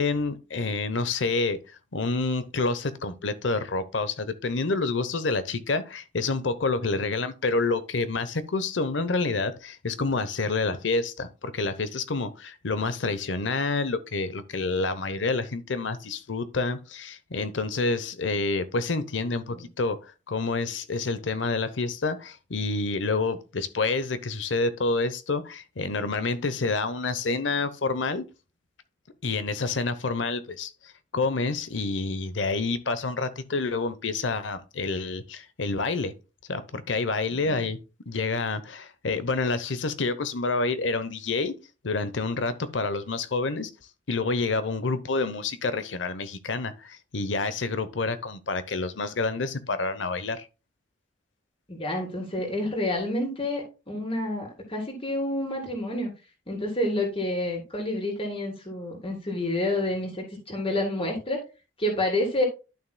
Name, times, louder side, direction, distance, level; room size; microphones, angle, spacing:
voice 1, 0.0-28.2 29.2-36.1 36.5-37.8 38.1-41.5 41.8-43.7 44.1-50.5, left 3 dB, 85° left, 0.8 m, -28 dB
voice 2, 37.3-37.7 51.7-56.1 56.5-61.4 61.8-62.4, left 1 dB, 30° left, 3.3 m, -29 dB
11.5 x 6.6 x 2.2 m
head